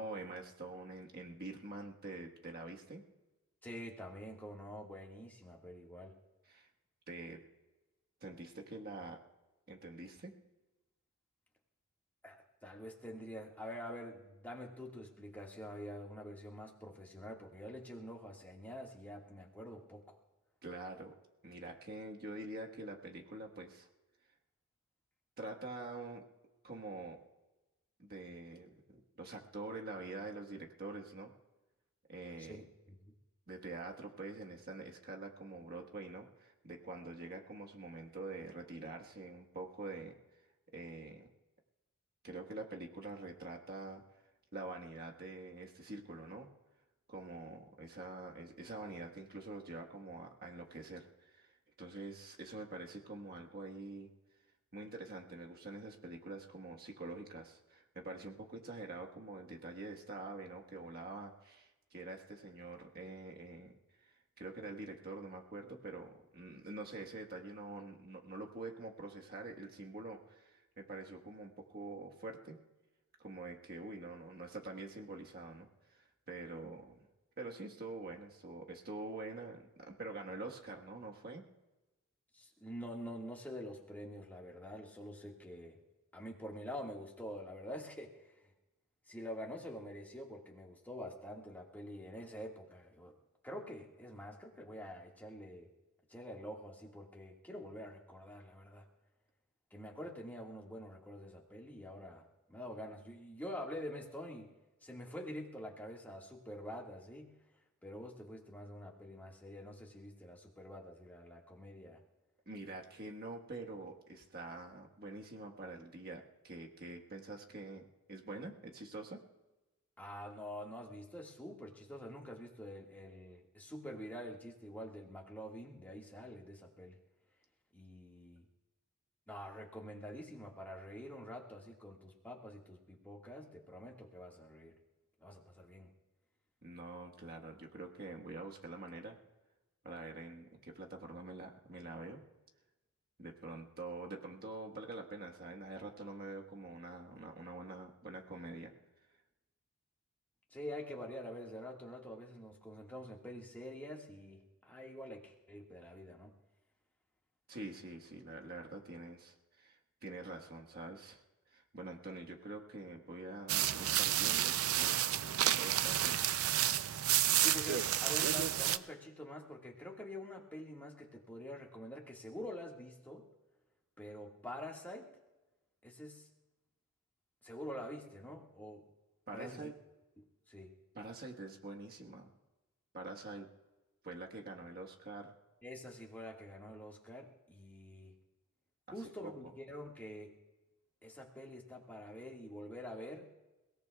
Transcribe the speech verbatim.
Oh, Emma Stone en, en Birdman, ¿te, te la viste? Sí, también, como no, buenísima, pero igual. ¿Te sentiste que la entendiste? Tal vez tendría, a ver, a ver, dame tú tu explicación, había una versión más profesional, porque yo le eché un ojo hace añadas y ya me acuerdo poco. Claro, mira que yo diría que la película pues trata un- como de los actores, la vida de los directores, ¿no? Eh, Sí. de teatro, pues en esta escala como Broadway, ¿no? De cuando llega como su momento de retirarse, un poco de... eh, creo que la película retrata la vanidad de este círculo, ¿no? Como esa, es- esa vanidad que incluso los lleva como a, a enloquecer. Entonces, eso me parece como algo ahí muy interesante. Me gustan esas películas como psicológicas. Me pareció un poco exagerado como el detalle de esta ave, ¿no? Que volaba, que era este señor, eh, eh, creo que era el director, no me acuerdo, pero mm, no sé, ese detalle no, no, no lo pude como procesar. El símbolo me pareció como un poco fuerte, como de que, uy, no, no, no está tan bien simbolizado, ¿no? Pero, pero sí, estuvo buena, estuvo, estuvo buena, pero ganó el Oscar, ¿no? ¿No fue? No, no, no sé de los premios, la verdad, solo sé que a mí por mi lado me gustó. La verdad es que si lo ganó se lo mereció porque me gustó bastante la peli en esa época. Yo creo que, es más, creo que voy a echarle, echarle el ojo así porque quiero volver a recordar, la verdad. Que me acuerdo tenía unos buenos recuerdos de esa peli y ahora me ha dado ganas. Yo, yo hablé de Emma Stone y se me fue directo a la cabeza a Superbad así, pero vos te fuiste más de una peli más seria. No sé si viste la Superbad, así la, la comedia. Mira que no, pero está buenísima para el día. ¿Qué, qué pensás que es buena? ¿Es chistosa? Ah, no, no has visto, es súper chistosa. Nunca has visto el, el- es súper viral el chiste igual del McLovin, de ahí sale, de esa peli. Y no, recomendadísima para reír un rato así con tus papas y tus pipocas. Te prometo que vas a reír, la vas a pasar bien. No, claro, yo creo que voy a buscar la manera para ver en, en qué plataforma me la, me la veo. De pronto, de pronto valga la pena, ¿saben? Hace rato no me veo como una, una, una buena, buena comedia. Sí, hay que variar a veces de rato en rato. A veces nos concentramos en pelis serias y ah, igual hay que ir de la vida, ¿no? Sí, sí, sí, la, la verdad tienes, tienes razón, ¿sabes? Bueno, Antonio, yo creo que voy a ir partiendo. Voy a estar. Sí, sí, sí. A ver, dame, dame un cachito más porque creo que había una peli más que te podría recomendar que seguro la has visto, pero Parasite, ese es, seguro la viste, ¿no? O me vas a decir, Parasite, sí. Parasite es buenísima. Parasite fue la que ganó el Oscar Esa sí fue la que ganó el Oscar y hace justo me poco. dijeron que esa peli está para ver y volver a ver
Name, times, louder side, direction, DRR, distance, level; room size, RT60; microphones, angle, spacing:
voice 1, 0.0-3.0 6.5-6.7 7.1-7.4 8.2-9.2 9.7-10.3 20.6-21.1 21.4-23.9 25.4-26.3 26.6-27.2 28.0-31.3 32.1-32.6 33.5-40.1 40.7-41.3 42.2-44.0 44.5-46.5 47.1-54.1 54.7-63.7 64.0-72.6 73.2-77.0 77.4-81.4 112.5-119.2 136.6-139.2 139.8-142.2 143.2-148.7 157.5-161.2 161.5-166.3 179.3-179.7 180.9-182.3 182.9-183.5 184.0-185.3 189.2-189.3, right 2 dB, 45° right, 1 dB, 1.4 m, -46 dB
voice 2, 3.6-6.1 12.2-20.2 32.4-33.1 82.3-85.8 86.1-88.5 89.1-93.1 93.4-95.7 96.1-98.9 99.7-104.5 104.8-107.4 107.8-112.0 120.0-127.0 127.7-128.5 129.3-134.7 135.2-135.9 150.5-156.3 167.4-173.3 174.0-175.1 175.8-176.3 177.4-178.8 179.3-179.7 180.2-180.7 185.6-188.1 188.9-190.3 191.0-193.3, equal, 10° left, -2 dB, 1.8 m, -47 dB
Wild pisadas sobre césped grande, 163.5-168.8, right 12 dB, 70° right, 0.5 m, -31 dB
29.0 x 17.5 x 2.4 m, 1.1 s
head